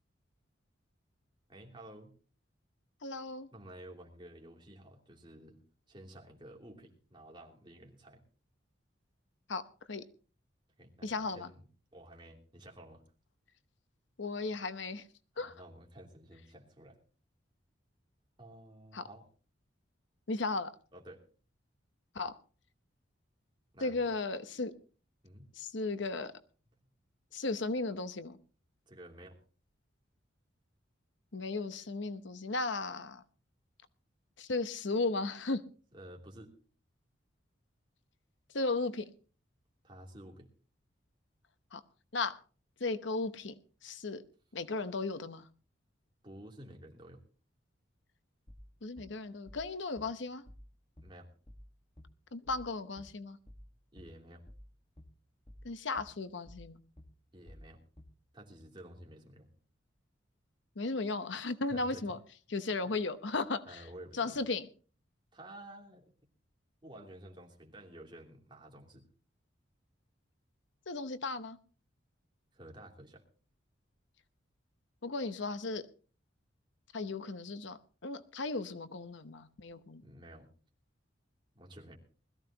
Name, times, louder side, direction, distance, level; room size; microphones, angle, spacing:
voice 1, 1.5-2.1 3.5-5.6 5.9-8.2 10.8-11.6 11.9-13.0 15.3-17.0 18.4-19.3 20.9-21.2 23.7-24.0 25.2-25.5 28.9-29.4 35.9-36.5 39.8-40.5 46.2-47.2 51.0-51.3 53.9-54.4 57.3-57.8 58.3-59.5 61.7-62.1 62.8-62.9 63.7-64.4 65.3-66.1 66.8-69.1 72.5-73.3 80.0-80.5 81.5-82.0, right 1 dB, 25° right, 2.9 m, -52 dB
voice 2, 3.0-3.5 9.5-9.6 9.9-10.0 11.0-11.5 14.2-15.1 15.4-15.5 18.9-19.1 20.3-20.7 22.1-22.4 23.8-24.7 25.5-26.3 27.3-28.4 31.3-33.2 34.4-35.6 38.5-39.1 41.7-41.8 42.1-42.4 42.8-43.5 43.8-44.2 44.5-45.5 48.8-50.4 52.3-53.4 55.6-56.8 60.8-62.2 62.5-63.8 64.1-64.6 70.9-71.6 75.0-75.9 76.9-80.0, left 3 dB, 70° left, 0.9 m, -35 dB
sound 1, 48.5-58.3, equal, 25° left, 1.6 m, -54 dB
20.5 x 14.5 x 2.9 m
head